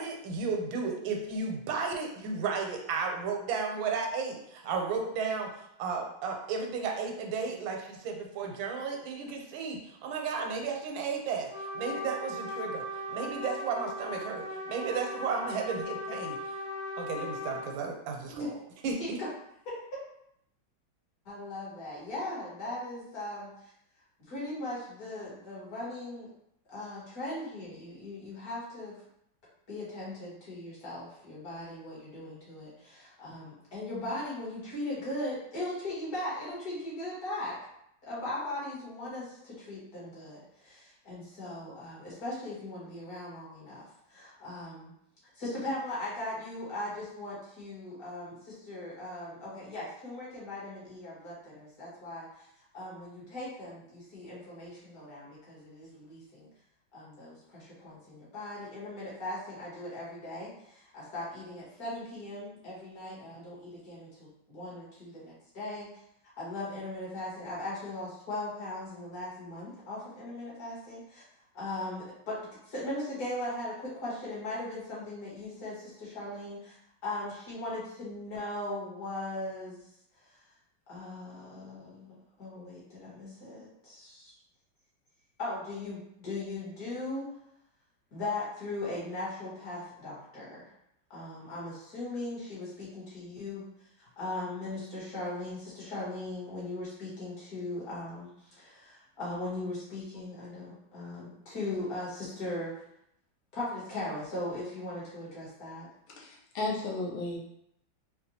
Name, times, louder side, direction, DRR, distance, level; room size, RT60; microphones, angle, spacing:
voice 1, 0.0-5.5 5.8-16.6 17.0-18.6 18.8-19.2, right 5 dB, 85° right, 2 dB, 1.4 m, -34 dB
Trumpet, 11.5-17.7, left 1 dB, 25° right, 0.6 m, -38 dB
voice 2, 19.6-20.0 21.2-23.7 24.3-26.3 26.7-28.9 29.7-37.6 38.0-44.9 45.3-52.4 52.7-56.5 56.9-65.9 66.4-71.2 71.5-72.4 72.6-76.8 77.0-79.9 80.3-80.4 80.9-84.3 85.4-87.3 88.1-90.7 91.1-93.7 94.0-102.8 103.5-105.9, left 1 dB, 50° left, -7 dB, 1.7 m, -39 dB
voice 3, 106.1-107.4, left 2 dB, 85° left, -2 dB, 1.5 m, -34 dB
4.2 x 2.3 x 2.7 m, 0.75 s
omnidirectional pair, 2.1 m